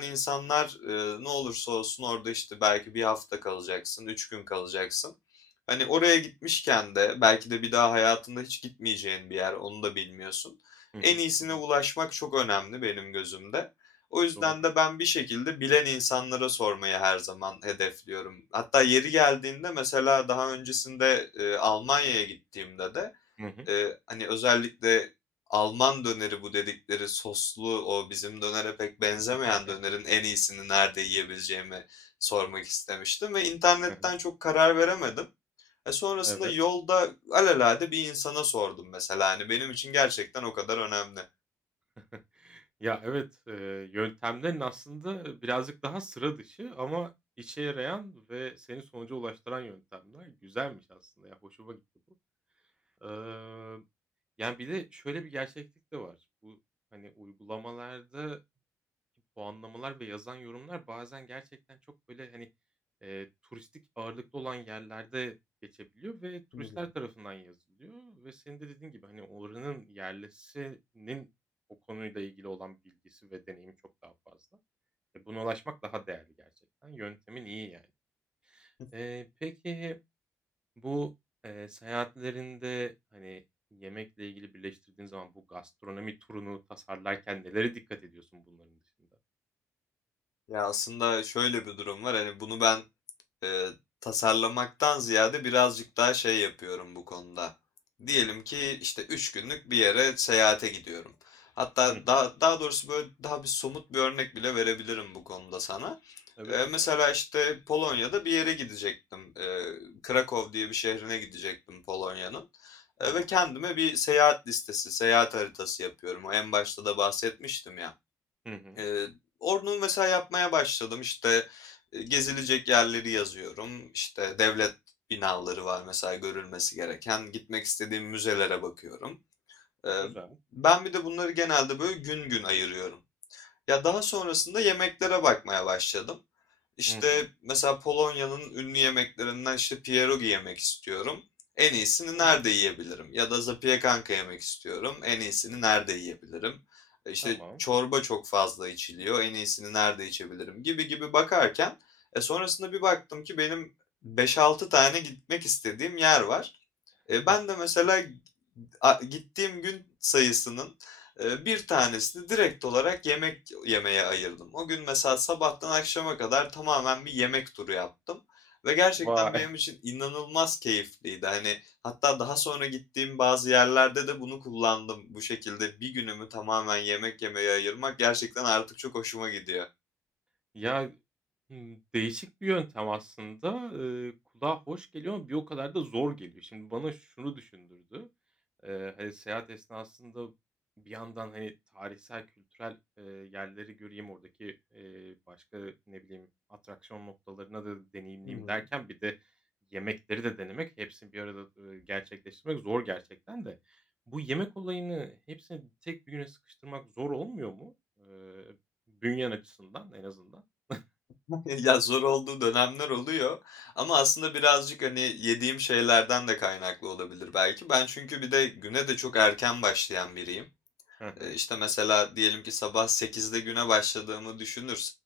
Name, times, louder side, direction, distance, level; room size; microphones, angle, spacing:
voice 1, 0.0-5.1 5.7-10.6 11.0-13.7 14.1-23.1 23.7-25.1 25.5-35.3 35.9-41.2 66.5-66.8 90.5-92.8 93.4-93.7 94.0-97.5 98.0-101.0 101.3-106.1 106.5-117.9 118.8-119.1 119.4-124.7 125.1-129.2 129.8-130.1 130.5-133.0 133.3-136.2 136.8-141.2 141.6-146.6 147.1-151.7 152.1-153.7 154.0-156.5 157.1-158.2 158.6-168.2 168.6-169.1 169.3-171.6 172.0-179.7 198.2-198.5 211.3-220.5 221.2-224.9, left 7 dB, 75° left, 0.5 m, -28 dB
voice 2, 36.2-36.5 42.1-47.1 47.4-51.8 53.0-53.8 54.4-55.7 55.9-56.1 56.4-56.6 56.9-58.4 59.4-61.4 61.7-61.8 62.1-62.5 63.0-63.3 63.5-63.7 64.0-65.3 66.0-67.5 67.8-71.3 71.9-73.7 74.0-74.4 75.3-76.2 76.8-77.8 78.5-80.0 80.8-81.1 81.4-83.4 83.7-88.7 101.9-102.0 106.4-106.5 113.0-113.3 118.5-118.9 130.0-130.3 136.9-137.2 142.1-142.4 147.2-147.6 169.0-169.5 180.5-181.0 181.5-188.1 188.6-190.3 190.9-192.2 192.6-196.3 196.7-199.1 199.7-203.0 203.3-203.5 204.1-206.4 206.6-207.7 208.0-208.6 209.0-210.4 210.7-210.8 221.0-221.4, right 2 dB, 15° right, 0.4 m, -38 dB
2.7 x 2.1 x 2.3 m
cardioid pair, 115°, 6 cm